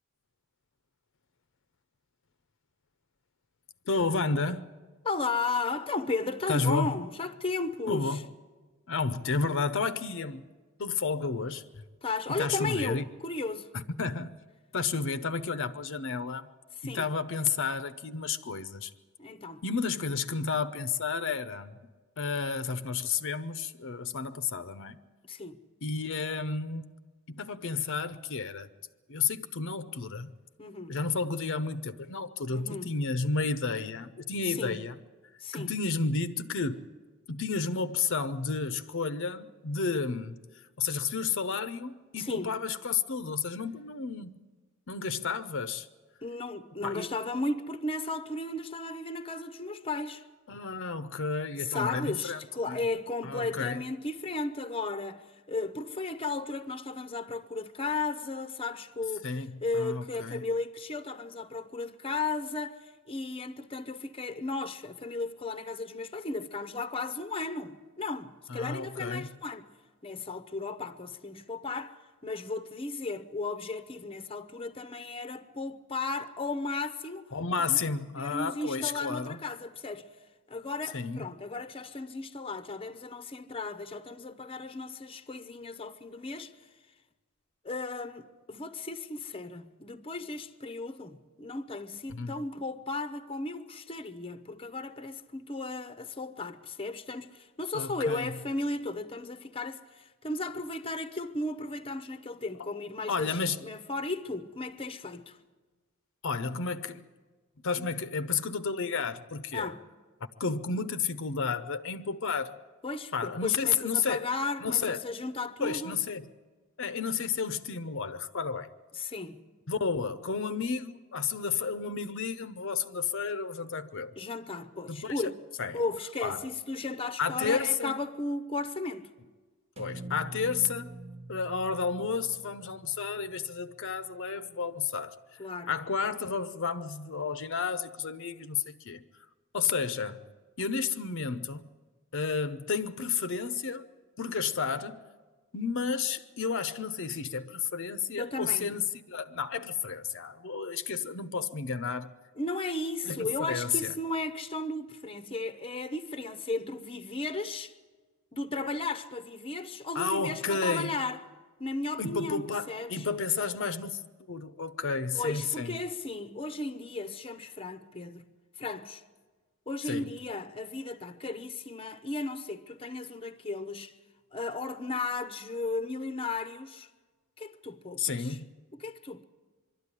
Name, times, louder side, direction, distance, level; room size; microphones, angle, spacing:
voice 1, 3.9-4.7 6.5-7.0 7.9-8.3 8.9-10.4 10.8-11.8 12.4-13.0 13.7-14.4 14.7-16.5 16.8-18.9 19.6-21.8 22.2-25.0 25.8-26.9 27.3-28.7 29.1-30.3 30.9-35.0 35.5-36.8 37.3-40.4 40.8-44.4 44.9-45.9 46.8-47.1 50.5-52.4 52.7-52.8 53.2-53.8 59.2-60.4 68.5-69.3 77.3-79.4 80.9-81.3 92.1-92.4 97.7-98.3 103.1-103.6 106.2-107.0 107.6-109.7 110.4-112.6 113.1-114.2 114.6-115.0 115.6-116.3 116.8-118.7 119.7-124.1 124.9-125.2 125.6-125.8 126.2-126.4 127.2-128.0 129.8-130.9 131.3-135.1 135.7-139.0 139.5-140.2 140.6-141.6 142.1-143.9 144.2-145.0 145.5-152.1 153.1-153.9 159.9-161.0 162.0-165.8 169.8-170.1 178.0-178.5, left 5 dB, 60° left, 0.7 m, -31 dB
voice 2, 5.0-8.2 12.0-13.7 16.8-17.1 19.2-19.6 25.3-25.6 30.6-31.0 32.5-32.9 34.5-34.8 35.4-35.7 42.2-42.5 46.2-50.2 51.5-59.3 59.6-69.7 70.0-71.9 72.2-77.2 77.7-77.8 78.2-80.1 80.5-86.5 87.6-105.4 109.5-109.8 112.8-116.0 119.0-119.4 124.2-125.4 125.7-129.1 135.4-135.7 148.2-148.8 152.4-157.7 158.3-161.2 161.6-163.1 165.1-168.3 168.6-169.0 169.7-173.9 174.3-176.9 177.4-178.4 178.7-179.2, left 3 dB, 25° left, 0.7 m, -35 dB
sound 1, 129.8-134.0, right 2 dB, 30° right, 0.5 m, -45 dB
23.5 x 12.5 x 9.8 m
head